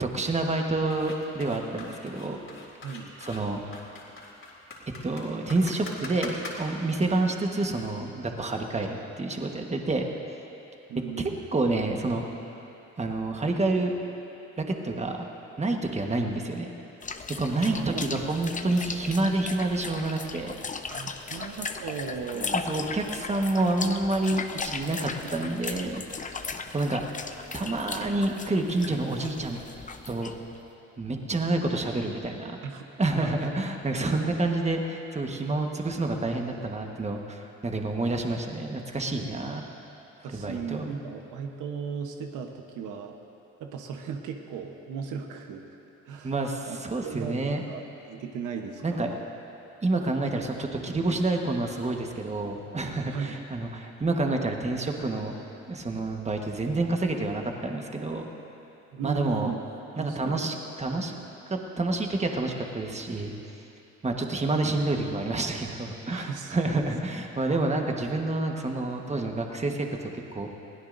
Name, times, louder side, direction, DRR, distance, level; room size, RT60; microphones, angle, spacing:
voice 1, 0.0-2.4 3.2-3.6 5.0-10.1 11.2-12.2 13.0-13.9 14.6-15.3 15.6-16.7 17.4-20.6 22.3-26.0 26.4-27.0 27.5-29.6 30.1-30.3 31.0-32.6 33.0-39.7 40.3-40.9 46.2-47.6 48.8-49.1 49.8-55.3 55.7-58.2 59.0-59.5 60.0-61.1 61.5-63.3 64.0-70.5, right 2 dB, 20° right, 2 dB, 1.4 m, -28 dB
sound 1, 0.9-7.1, left 3 dB, 45° left, 3.4 m, -43 dB
voice 2, 2.8-3.2 10.9-11.4 17.7-18.1 18.7-18.8 19.3-19.6 20.9-22.5 25.2-25.4 32.6-32.8 33.1-33.3 40.2-43.1 43.6-45.6 46.1-46.3 46.7-46.8 47.0-47.4 47.7-49.2 53.1-53.4 58.9-59.6 60.0-60.5 61.1-61.3 66.1-66.5, right 6 dB, 85° right, 4 dB, 1.1 m, -36 dB
sound 2, 17.0-30.6, left 4 dB, 25° left, 0.7 m, -37 dB
22.5 x 16.5 x 2.6 m, 2.9 s
cardioid pair, 90°, 30 cm